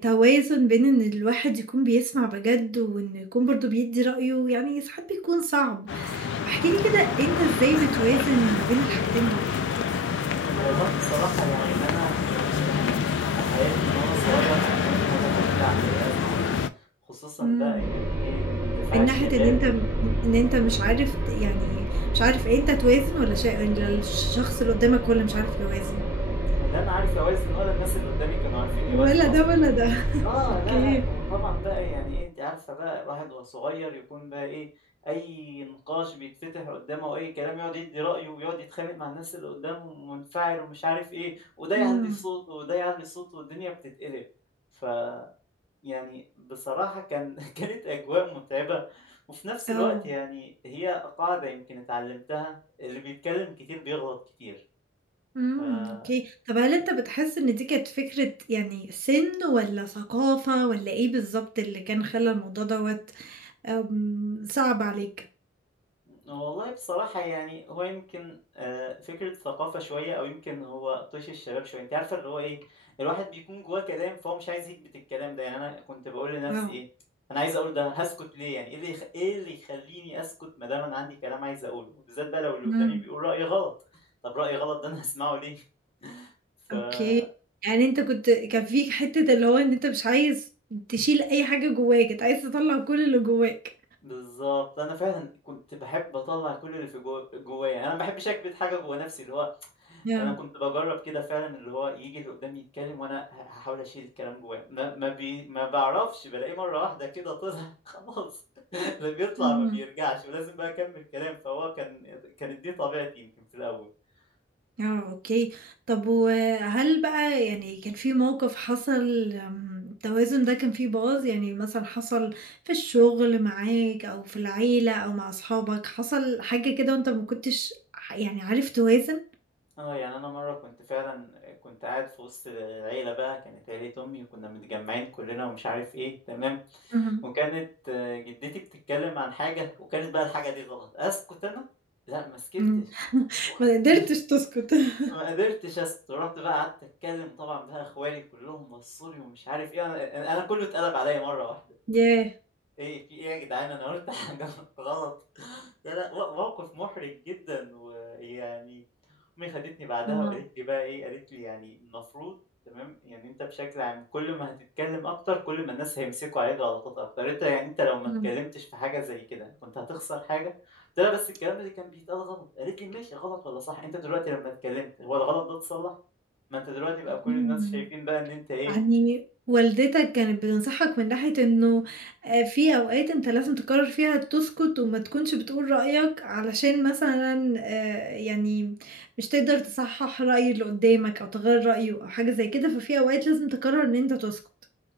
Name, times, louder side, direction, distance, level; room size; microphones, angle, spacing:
voice 1, 0.0-9.6 17.4-17.9 18.9-26.0 28.9-30.2 30.7-31.0 41.8-42.2 49.7-50.0 55.3-65.2 76.5-76.8 82.6-83.1 86.7-87.2 87.6-90.4 90.7-93.6 100.0-100.4 109.4-109.8 114.8-129.2 136.9-137.2 142.6-145.2 151.9-152.3 160.1-160.4 168.1-168.3 177.3-177.9 178.7-194.4, right 3 dB, 50° right, 0.5 m, -24 dB
sound 1, 5.9-16.7, left 6 dB, 70° left, 0.3 m, -26 dB
voice 2, 10.5-12.9 13.3-16.4 17.1-19.5 26.5-29.3 30.2-34.7 35.0-43.7 44.0-44.2 44.8-45.2 45.8-54.1 54.4-54.6 55.6-56.1 66.1-76.8 77.3-80.2 80.6-83.7 84.2-85.6 86.0-86.3 86.7-87.2 94.0-99.5 99.9-108.3 108.7-113.3 113.5-113.9 129.8-136.6 136.8-137.0 137.2-138.6 138.9-141.6 142.1-142.6 143.5-143.6 143.9-144.0 145.1-146.7 147.0-151.6 152.8-158.8 159.4-162.3 162.7-175.9 176.5-178.7, left 2 dB, 35° left, 1.3 m, -32 dB
sound 2, 17.8-32.2, right 1 dB, 15° right, 1.1 m, -27 dB
4.4 x 3.7 x 2.3 m
head